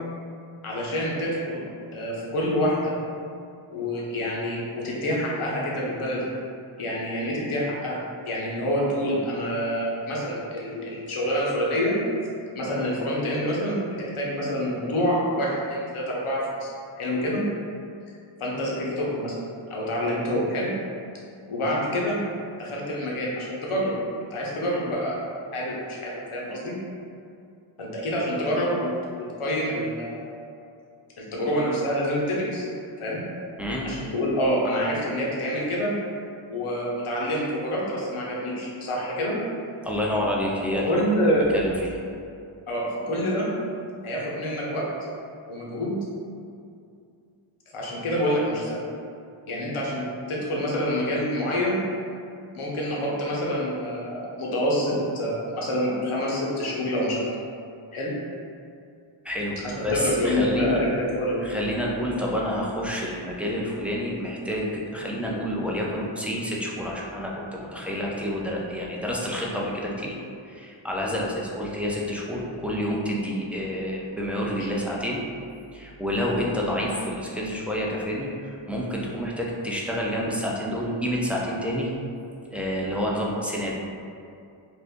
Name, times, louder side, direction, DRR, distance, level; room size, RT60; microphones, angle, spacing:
voice 1, 0.6-1.7 1.9-2.9 3.7-6.3 6.8-12.0 12.6-16.7 17.0-17.4 18.4-19.4 19.7-20.7 21.5-22.2 22.6-24.0 24.3-26.7 27.8-30.2 31.2-32.7 33.0-33.2 33.8-35.9 36.5-39.4 40.7-41.5 42.7-43.5 44.0-44.8 45.5-46.0 47.7-48.8 49.5-51.8 52.5-57.2 57.9-58.1 59.8-61.4 74.6-74.7, equal, 80° left, -5 dB, 0.8 m, -27 dB
voice 2, 39.8-41.0 41.5-41.9 59.2-59.6 59.8-60.8 61.4-70.1 70.5-75.2 75.7-81.9 82.5-83.7, equal, 5° right, -4 dB, 0.4 m, -28 dB
2.6 x 2.4 x 3.5 m, 2.5 s
wide cardioid pair, 60°, 50 cm